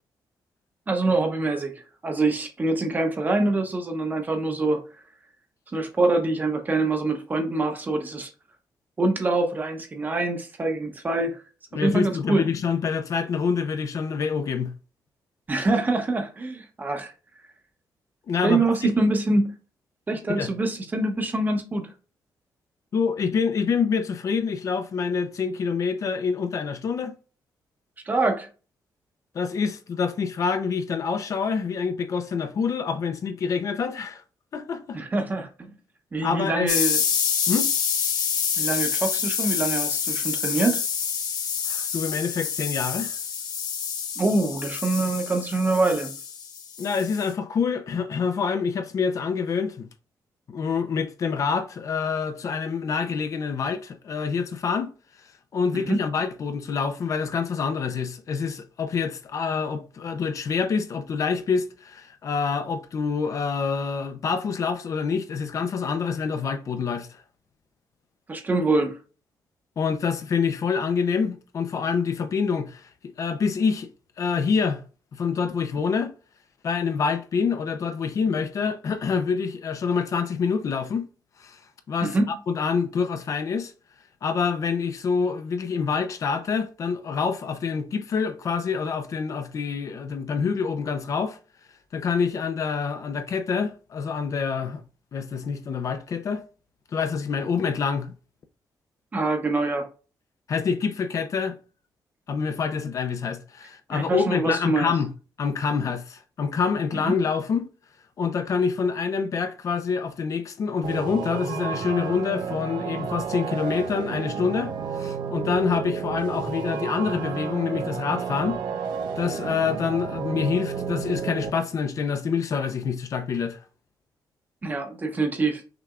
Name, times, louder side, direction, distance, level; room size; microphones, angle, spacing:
voice 1, 0.9-4.8 5.7-8.3 9.0-11.4 11.7-12.5 15.5-17.1 18.4-19.6 20.1-21.9 28.0-28.5 34.9-35.7 36.1-37.0 38.6-40.8 44.2-46.1 55.7-56.0 68.3-69.0 82.0-82.3 99.1-99.9 103.9-104.9 107.0-107.2 124.6-125.6, right 2 dB, 25° right, 0.9 m, -25 dB
voice 2, 11.7-14.7 18.3-18.9 20.3-20.5 22.9-27.1 29.3-34.2 34.5-35.0 36.2-36.7 37.5-37.7 41.6-43.2 46.8-49.9 50.5-54.9 55.5-67.2 69.8-72.9 73.2-73.9 74.2-74.8 75.1-76.1 76.6-81.1 81.4-81.6 81.9-83.7 84.2-91.4 91.9-94.8 95.1-96.4 96.9-98.1 100.5-101.6 102.3-105.1 105.4-107.7 108.2-118.6 119.2-123.6, left 5 dB, 50° left, 0.6 m, -26 dB
sound 1, 36.7-47.3, left 7 dB, 65° left, 1.1 m, -27 dB
sound 2, 110.8-121.5, right 6 dB, 80° right, 0.6 m, -31 dB
5.9 x 3.4 x 2.4 m
wide cardioid pair, 155°, 7 cm